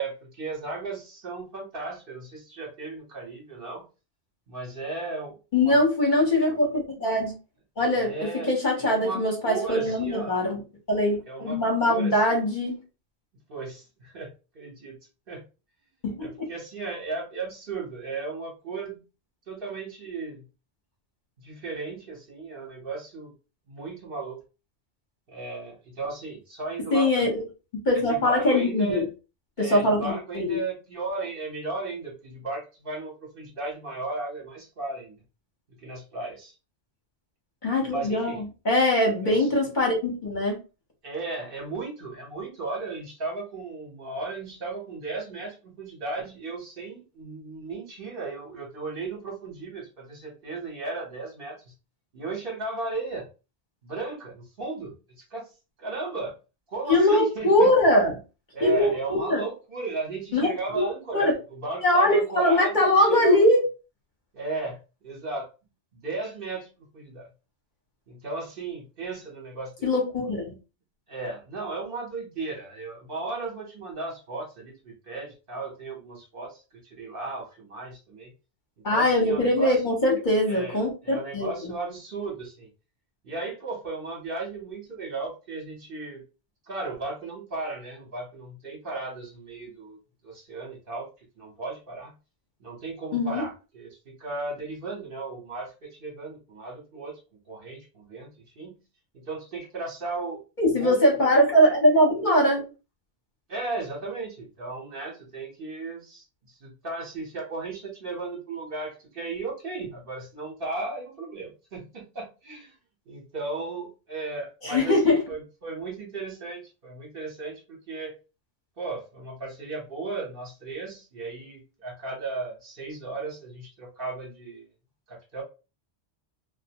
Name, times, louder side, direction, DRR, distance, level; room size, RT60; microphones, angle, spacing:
voice 1, 0.0-3.8 4.5-5.3 5.6-5.8 8.0-10.4 11.3-12.6 13.5-14.3 14.5-15.0 15.3-15.4 16.2-19.0 19.5-20.4 21.4-23.3 23.7-24.4 25.3-27.3 28.1-29.0 29.6-35.2 35.8-36.5 37.9-38.4 39.2-39.5 41.0-51.7 52.1-53.3 53.8-55.5 55.8-56.3 56.7-57.7 58.5-63.5 64.3-64.8 65.0-65.5 65.9-66.7 66.9-67.3 68.1-69.9 71.1-78.3 78.9-79.8 80.5-82.7 83.2-86.2 86.7-90.0 90.2-91.1 91.4-92.1 92.6-97.2 97.5-98.3 98.6-98.8 99.1-101.1 103.5-112.8 113.1-118.1 118.8-124.7 125.1-125.4, right 3 dB, 55° right, -1 dB, 1.1 m, -35 dB
voice 2, 5.5-7.3 7.8-8.1 8.5-10.6 10.9-12.8 16.0-16.5 26.9-27.4 27.8-29.0 29.6-30.6 37.6-40.6 56.9-58.1 58.6-59.4 60.3-60.5 60.7-60.9 61.1-61.3 61.8-63.6 69.8-70.4 78.8-81.7 93.1-93.4 100.6-102.6 114.6-115.2, left 1 dB, 50° left, -1 dB, 1.0 m, -22 dB
2.6 x 2.3 x 2.8 m, 0.31 s
omnidirectional pair, 1.1 m